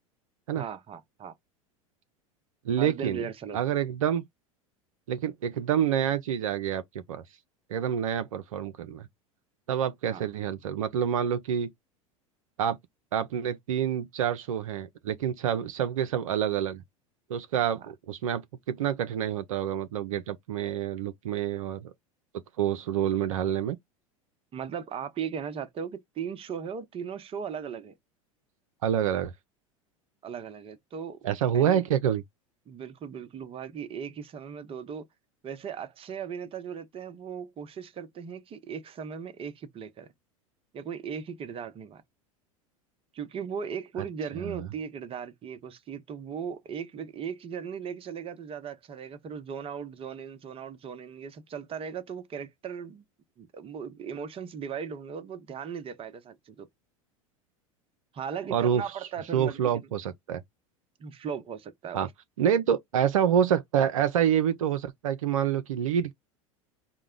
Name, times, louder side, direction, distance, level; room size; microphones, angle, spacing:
voice 1, 0.5-1.3 2.8-3.6 10.1-10.2 24.5-27.9 30.2-31.2 31.5-31.8 32.7-35.0 35.4-40.1 40.7-42.0 43.1-53.0 53.4-56.7 58.1-59.7 61.0-62.1, right 7 dB, 30° right, 0.9 m, -37 dB
voice 2, 2.6-3.3 3.5-4.2 5.1-7.2 7.7-9.1 9.7-11.7 12.6-12.8 13.1-16.8 17.3-18.4 18.7-21.9 22.6-23.8 28.8-29.3 31.2-32.2 44.4-44.7 58.5-58.8 59.3-60.4 61.9-62.1 62.4-66.1, right 9 dB, 75° right, 0.5 m, -27 dB
4.7 x 2.1 x 3.7 m
hypercardioid pair, 85°, 18 cm